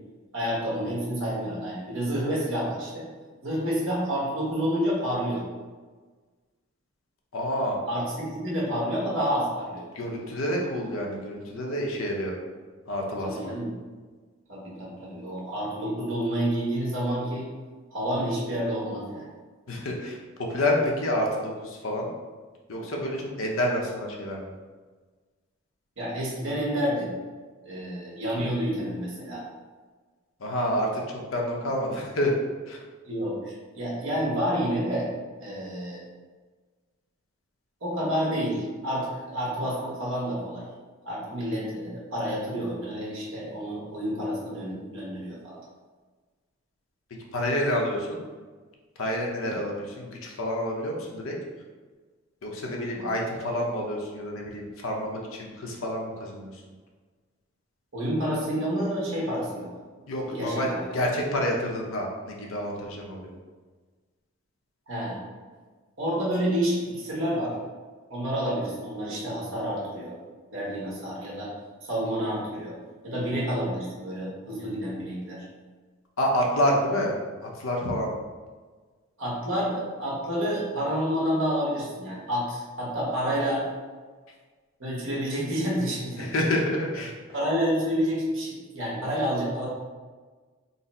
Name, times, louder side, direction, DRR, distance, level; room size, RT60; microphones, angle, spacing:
voice 1, 0.3-3.1 3.4-5.4 7.9-9.9 13.2-13.7 14.5-17.5 17.9-19.3 26.0-27.1 27.6-29.4 33.0-35.1 35.4-36.0 37.8-40.6 41.0-45.6 52.9-53.1 57.9-59.8 60.3-60.9 64.9-65.2 66.0-67.5 68.1-70.1 70.5-71.5 71.8-72.7 73.0-75.5 79.2-83.6 84.8-86.3 87.3-89.7, equal, 65° right, -5 dB, 1.3 m, -29 dB
voice 2, 7.3-7.8 9.9-12.4 12.9-13.5 19.7-22.1 22.7-24.5 30.4-31.0 31.3-32.3 32.7-32.8 47.3-48.2 49.0-51.4 52.4-56.6 60.1-63.3 76.2-77.1 77.4-78.1 86.2-87.1, left 1 dB, 70° left, 0 dB, 0.7 m, -28 dB
4.0 x 2.0 x 4.1 m, 1.4 s
head